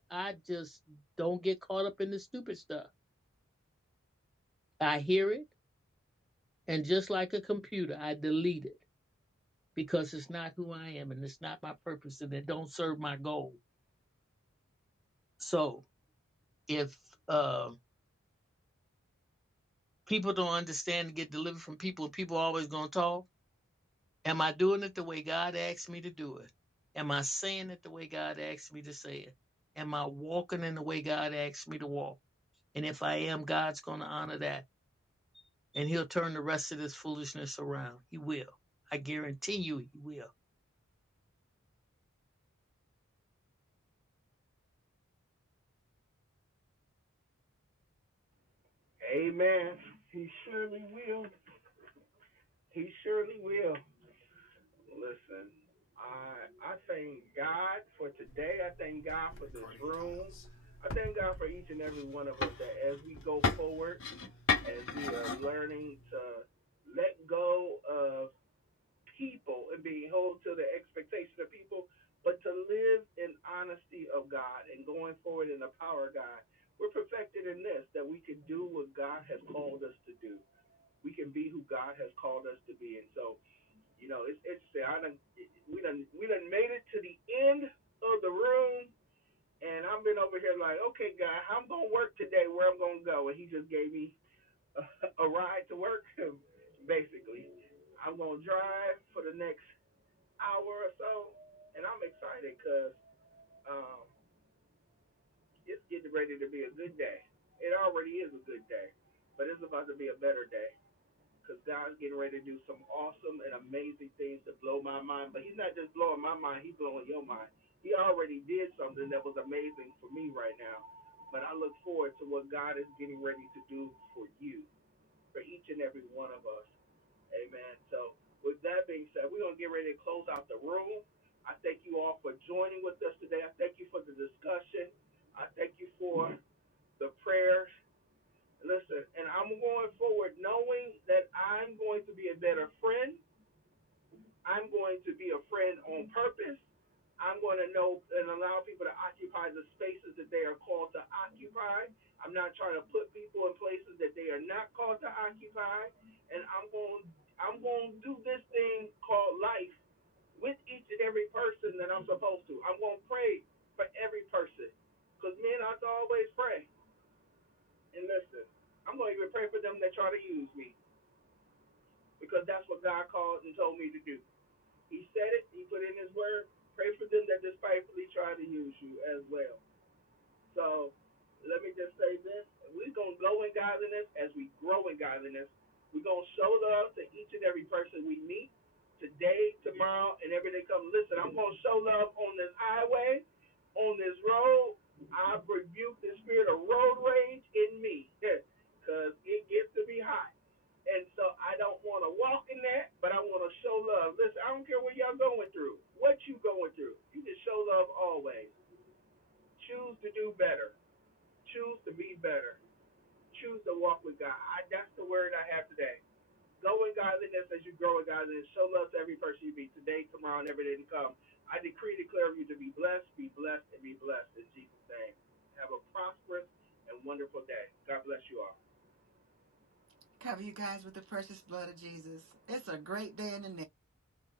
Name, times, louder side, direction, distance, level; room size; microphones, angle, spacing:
voice 1, 0.0-2.9 4.8-5.4 6.7-8.8 9.8-13.6 15.4-15.8 16.7-16.9 17.3-17.8 20.1-23.2 24.2-26.5 26.9-29.3 29.8-32.1 32.7-34.6 35.7-38.5 38.9-40.3, equal, ahead, 0.5 m, -35 dB
voice 2, 49.0-51.9 52.7-55.5 56.0-60.3 60.8-64.0 64.6-66.4 66.8-68.3 69.1-71.8 72.2-76.4 76.8-83.3 84.0-87.7 88.0-88.9 89.6-94.1 94.7-99.7 100.4-104.1 105.7-107.3 107.6-108.9 109.3-110.8 111.4-117.5 117.8-124.6 125.3-126.6 127.3-128.1 128.4-131.0 131.4-134.9 135.3-136.4 137.0-137.8 138.6-143.2 144.1-146.6 147.2-151.9 152.2-159.8 160.3-163.4 163.8-164.7 165.2-166.6 167.9-168.5 168.8-170.7 172.0-174.2 174.9-176.5 176.8-179.6 180.5-180.9 181.4-185.5 185.9-188.5 189.0-193.2 193.7-198.4 198.8-200.3 200.9-208.8 209.6-210.8 211.4-212.7 213.0-216.0 216.6-225.1 225.5-226.4 226.8-228.6, right 2 dB, 35° right, 1.1 m, -35 dB
sound 1, 58.3-66.2, left 4 dB, 65° left, 1.0 m, -39 dB
voice 3, 230.2-233.6, right 3 dB, 75° right, 1.0 m, -41 dB
3.8 x 2.4 x 2.3 m
head